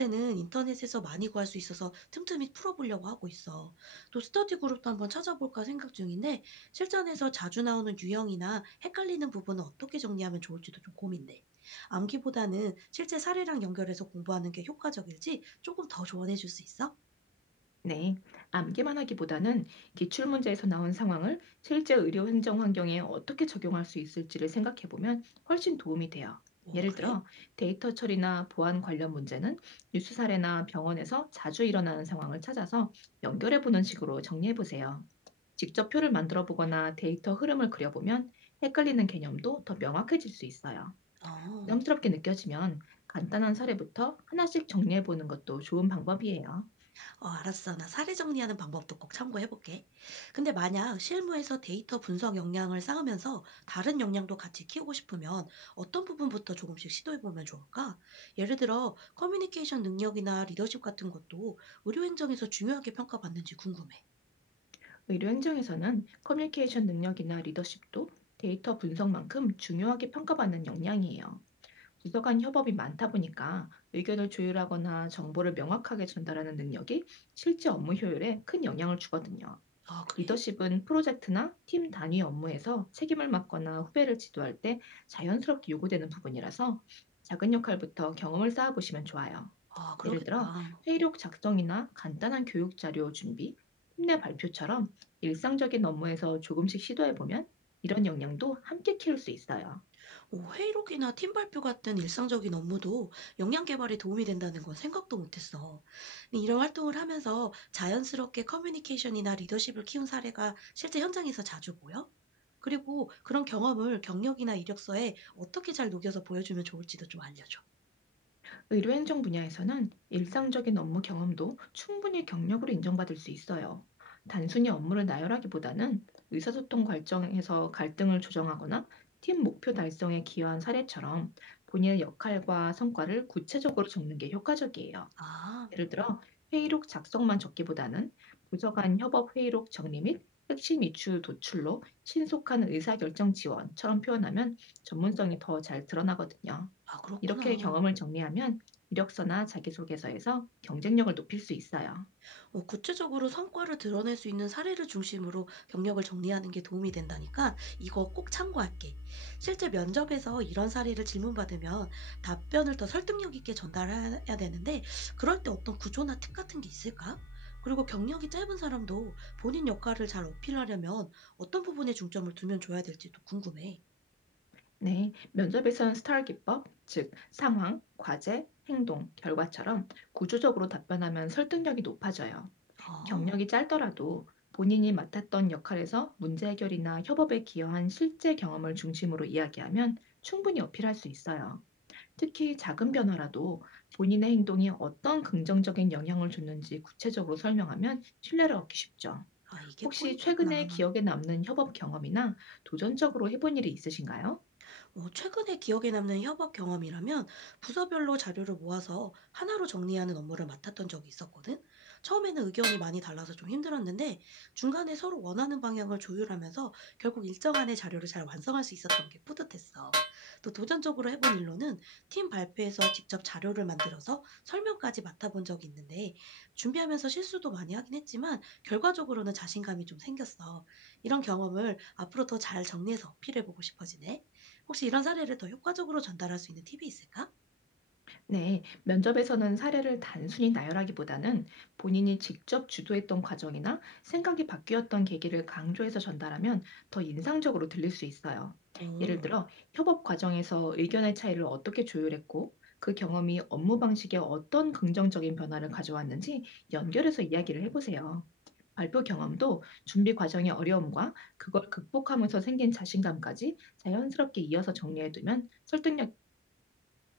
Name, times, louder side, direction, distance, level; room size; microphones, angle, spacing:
voice 1, 0.0-11.4 11.6-16.9 26.7-27.1 41.2-41.8 47.0-48.8 49.1-64.0 79.9-80.4 89.7-90.8 100.0-112.0 112.6-117.6 135.2-135.8 146.9-147.8 152.2-173.8 182.8-183.4 199.5-200.2 200.4-200.8 204.7-219.1 219.4-237.3 248.8-249.3, right 4 dB, 70° right, 0.5 m, -35 dB
voice 2, 17.8-21.4 21.6-25.2 25.5-26.4 26.7-27.2 27.6-32.9 33.2-35.0 35.6-38.3 38.6-40.9 41.7-42.8 43.1-46.6 64.8-68.1 68.4-71.3 72.1-73.7 73.9-79.6 80.3-87.0 87.4-89.5 90.0-90.5 90.9-93.5 94.0-94.9 95.2-97.4 97.8-99.8 118.4-126.0 126.3-135.1 135.7-136.2 136.5-138.3 138.6-140.2 140.5-144.5 144.9-146.2 146.4-146.7 147.2-148.6 148.9-152.1 174.8-179.8 180.1-182.5 182.8-184.2 184.6-190.0 190.2-191.6 191.9-199.2 199.6-204.4 238.1-249.5 249.7-252.5 252.8-258.2 258.8-265.5 265.7-266.1, left 3 dB, 60° left, 0.4 m, -32 dB
sound 1, 156.9-170.6, left 1 dB, 10° left, 1.3 m, -45 dB
sound 2, 212.6-212.9 217.5-217.7 218.9-219.1 219.9-220.2 221.2-221.5 222.8-223.0 223.8-224.0, right 2 dB, 25° right, 0.7 m, -30 dB
3.7 x 2.5 x 2.8 m
head